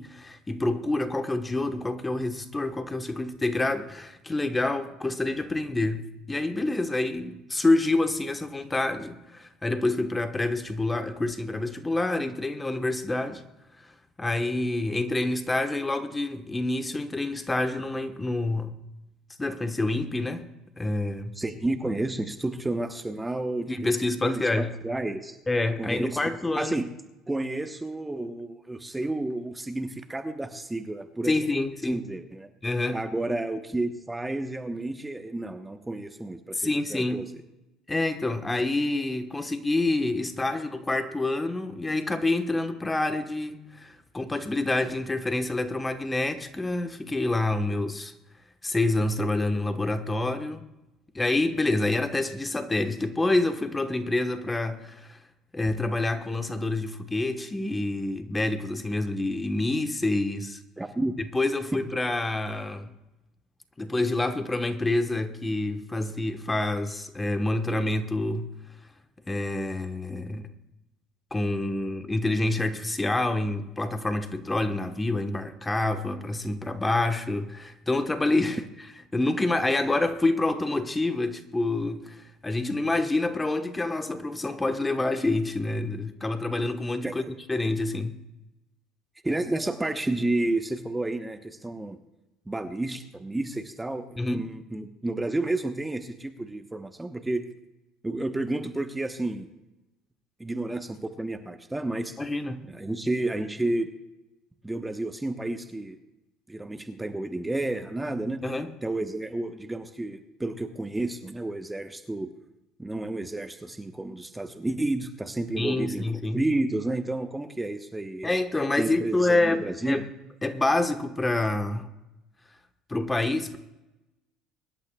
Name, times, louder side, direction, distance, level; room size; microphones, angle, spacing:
voice 1, 0.0-13.4 13.8-13.9 14.2-18.7 19.4-20.4 20.8-21.3 23.7-24.7 25.5-26.8 31.2-32.0 32.6-33.0 36.5-37.2 37.9-48.1 48.6-50.6 51.1-55.2 55.5-60.6 61.3-62.9 63.8-68.5 69.3-70.5 71.3-78.6 79.1-88.2 94.2-94.5 102.2-102.6 108.4-108.7 115.6-116.4 118.2-120.1 120.4-121.9 122.9-123.6, left 2 dB, 15° left, 1.3 m, -27 dB
voice 2, 21.4-23.7 24.2-25.4 25.8-26.2 26.5-26.9 27.3-31.3 31.9-32.5 32.9-37.2 60.8-61.1 61.7-61.8 87.0-87.1 89.2-92.0 92.5-97.4 98.0-99.5 100.4-102.2 102.6-103.9 104.6-106.0 106.5-108.4 108.8-112.3 112.8-116.0 116.3-118.3 118.8-120.0, right 2 dB, 10° right, 1.1 m, -31 dB
24.0 x 11.5 x 2.4 m
hypercardioid pair, 75°, 0 cm